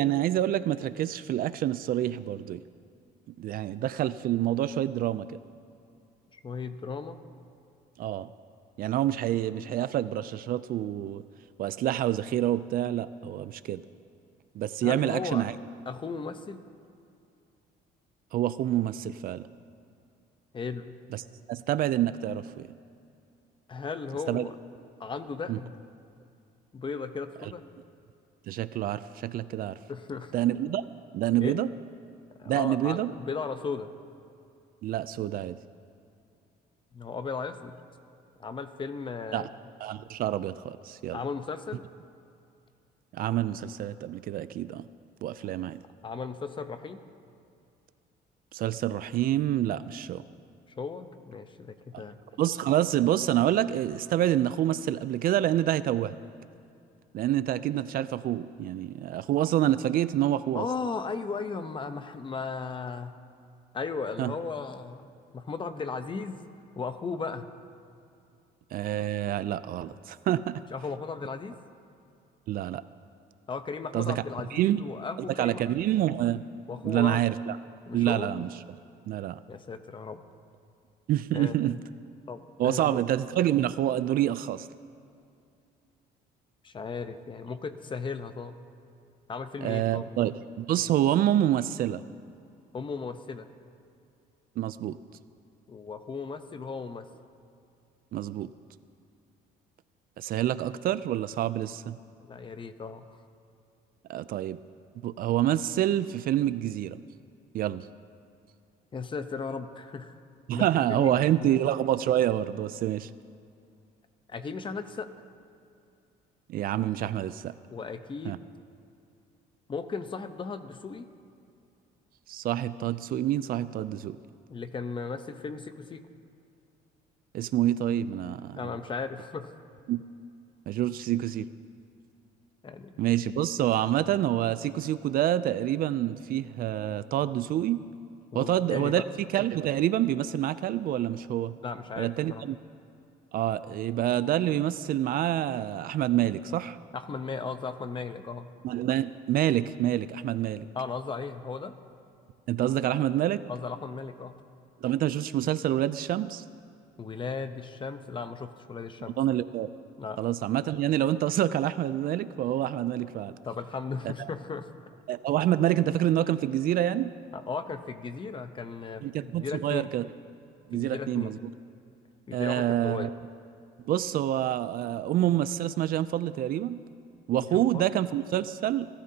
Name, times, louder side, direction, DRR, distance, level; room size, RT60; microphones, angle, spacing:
voice 1, 0.0-2.6 3.4-5.3 8.0-8.3 8.8-11.2 11.6-13.8 14.6-15.5 18.3-19.5 21.1-21.2 21.5-22.7 24.3-24.5 25.5-25.6 28.5-29.8 30.3-30.8 31.1-31.7 32.5-33.1 34.8-35.6 39.3-39.5 39.8-41.2 43.1-44.9 45.2-45.8 48.5-50.2 52.4-56.1 57.1-60.6 64.2-64.3 68.7-70.6 72.5-72.8 73.9-74.2 74.5-74.8 75.4-76.4 76.8-77.6 77.9-78.5 79.1-79.4 81.1-81.8 82.6-84.7 89.6-92.0 94.6-95.0 98.1-98.5 100.2-102.0 104.1-104.6 105.0-107.0 107.5-107.9 110.5-113.1 116.5-117.5 118.3-118.4 122.3-124.2 127.3-128.7 129.9-130.0 130.7-131.5 133.0-137.8 138.3-141.5 142.0-142.6 143.3-146.8 148.6-150.7 152.5-153.4 154.8-156.4 159.2-159.7 160.2-163.4 164.2-164.3 165.1-167.1 169.0-170.1 170.7-171.4 172.3-173.1 173.8-176.8 177.3-178.9, right 12 dB, 60° right, 15 dB, 0.4 m, -27 dB
voice 2, 6.3-7.2 14.8-15.4 15.9-16.6 20.5-21.0 23.7-24.5 25.0-25.8 26.7-27.6 29.9-30.3 31.4-31.6 32.4-33.9 36.9-37.8 38.4-39.5 41.1-41.8 45.4-45.5 46.0-47.0 50.8-52.2 60.5-63.2 63.7-66.4 66.8-67.5 70.7-71.6 73.5-75.8 76.7-77.2 77.9-78.3 79.5-80.2 81.3-81.7 82.3-83.0 86.6-88.5 89.3-90.0 92.7-93.5 95.7-97.1 102.3-103.2 108.9-110.2 110.5-111.6 114.3-115.1 117.7-118.5 119.7-121.1 124.5-126.1 128.6-129.5 132.6-133.0 138.3-139.0 141.6-142.4 146.9-148.5 150.7-151.7 153.5-154.4 157.0-159.2 160.0-160.2 163.4-164.7 167.3-169.9 170.7-171.3 172.3-173.1 177.4-177.8, left 5 dB, 30° left, 9 dB, 0.8 m, -36 dB
30.0 x 13.0 x 2.8 m, 2.6 s
cardioid pair, 110°, 17 cm